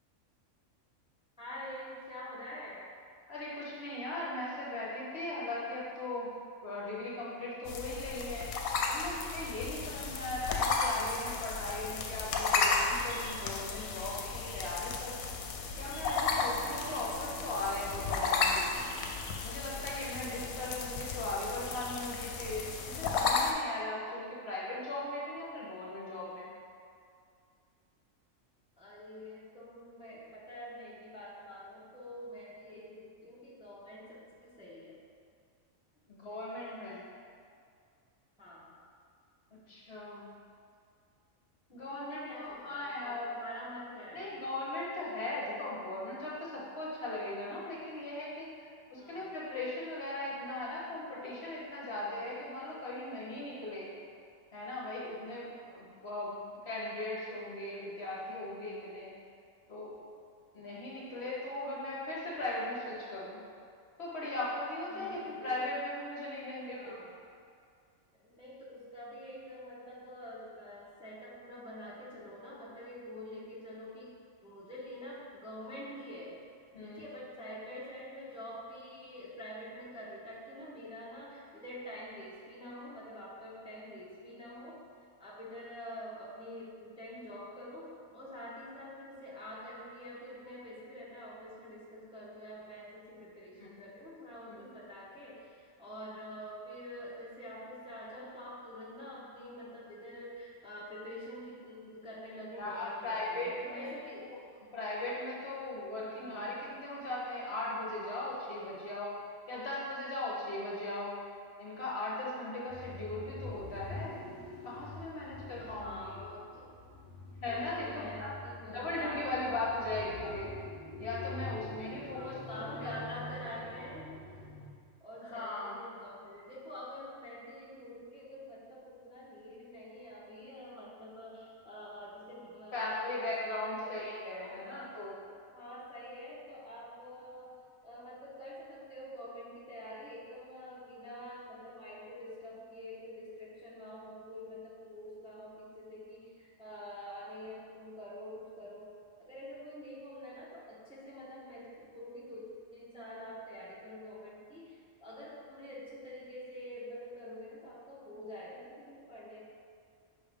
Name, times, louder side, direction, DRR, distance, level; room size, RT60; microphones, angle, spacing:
voice 1, 1.4-2.8 9.8-10.3 28.8-34.9 38.4-38.7 41.7-44.3 49.0-49.4 64.9-65.6 66.6-67.2 68.2-74.1 74.4-76.3 76.8-84.8 85.2-104.6 106.2-106.5 115.6-116.7 117.5-119.5 120.1-120.4 122.1-124.1 125.0-134.0 134.3-134.9 135.5-137.5 137.8-148.9 149.2-152.4 152.7-159.4, equal, 5° right, -8 dB, 0.9 m, -46 dB
voice 2, 3.3-6.3 6.6-8.5 8.9-15.3 15.8-18.7 19.4-26.5 36.1-37.0 39.5-40.2 41.7-43.4 44.1-48.5 48.9-53.9 54.5-59.1 59.7-59.9 60.5-63.4 64.0-66.9 76.7-77.0 93.6-93.7 94.5-94.6 102.6-103.9 104.7-109.1 109.5-111.2 111.6-114.2 114.6-115.9 117.4-118.3 118.7-120.5 121.0-122.9 125.3-125.7 132.7-135.1, left 2 dB, 50° left, -6 dB, 1.2 m, -38 dB
sound 1, 7.7-23.5, left 4 dB, 80° left, 1.0 m, -34 dB
Bowed string instrument, 15.4-20.9, right 3 dB, 60° right, 1.2 m, -53 dB
sound 2, 112.7-124.9, left 2 dB, 35° left, 0.6 m, -46 dB
5.7 x 5.3 x 3.6 m, 2.3 s
omnidirectional pair, 1.5 m